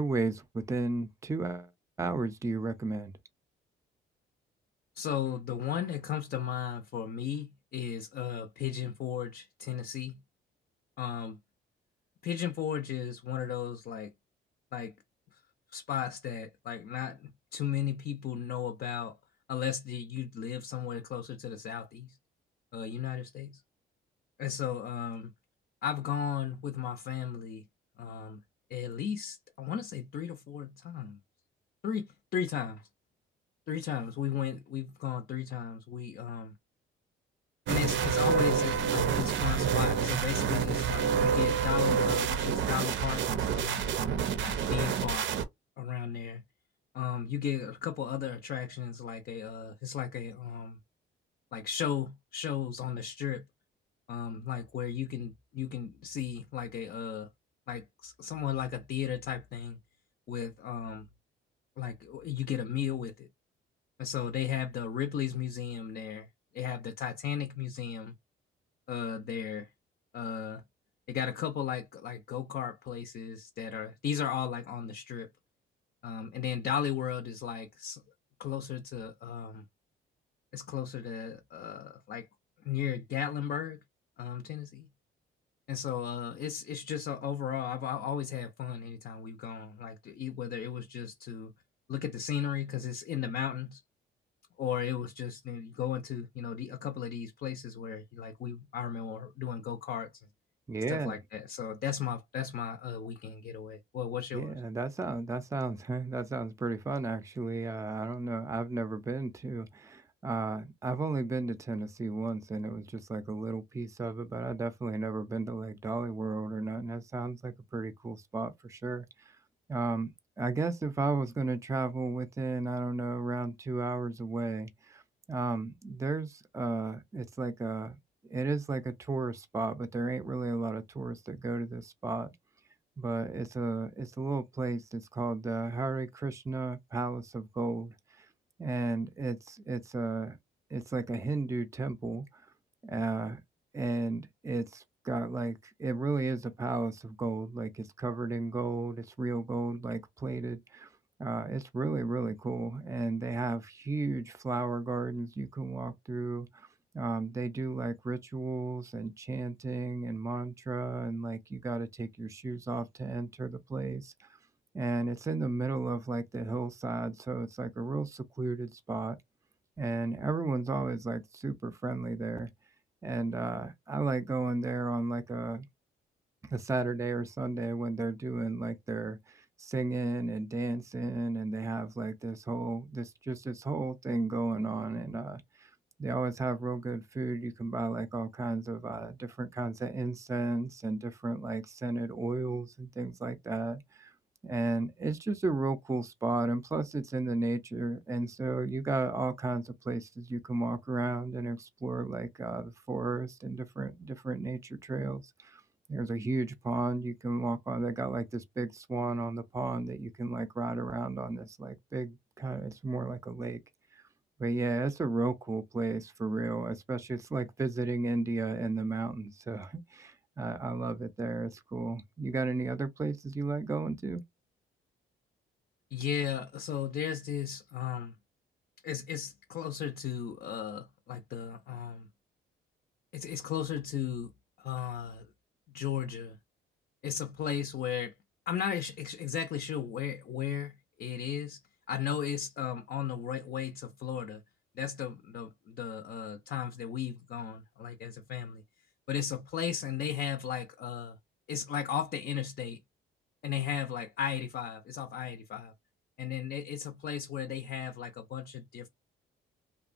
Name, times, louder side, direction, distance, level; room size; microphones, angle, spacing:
voice 1, 0.0-1.7 2.0-3.1 100.7-101.2 104.3-119.1 119.7-125.0 125.3-128.0 128.3-132.3 133.0-138.3 138.6-140.4 140.7-142.3 142.8-143.4 143.7-150.9 151.2-156.7 156.9-164.1 164.7-169.2 169.8-172.5 173.0-175.7 176.5-185.7 186.0-194.1 194.4-205.6 205.9-213.6 213.9-214.0 214.4-224.2, right 3 dB, 15° right, 0.4 m, -34 dB
voice 2, 5.0-10.2 11.0-11.4 12.2-14.1 14.7-14.9 15.7-19.2 19.5-22.2 22.7-23.6 24.4-25.3 25.8-27.7 28.0-28.4 28.7-31.2 31.8-32.9 33.7-36.5 37.7-43.9 44.4-45.3 45.8-46.4 46.9-50.8 51.5-53.4 54.1-57.3 57.7-59.8 60.3-61.1 61.8-63.3 64.0-66.3 66.5-68.1 68.9-69.7 70.1-70.6 71.1-75.3 76.0-78.0 78.4-79.6 80.5-82.3 82.6-83.8 84.2-84.9 85.7-91.5 91.9-93.8 94.6-100.1 100.9-104.6 225.9-228.1 228.8-232.1 233.1-234.3 234.6-235.3 235.7-236.4 237.0-238.1 238.5-241.6 241.9-244.4 244.8-248.6 249.1-251.2 251.5-252.8 253.4-255.7 256.2-258.9, left 9 dB, 55° left, 0.5 m, -35 dB
sound 1, 37.7-45.4, right 7 dB, 70° right, 0.5 m, -28 dB
2.8 x 2.2 x 2.4 m
cardioid pair, 90°, 20 cm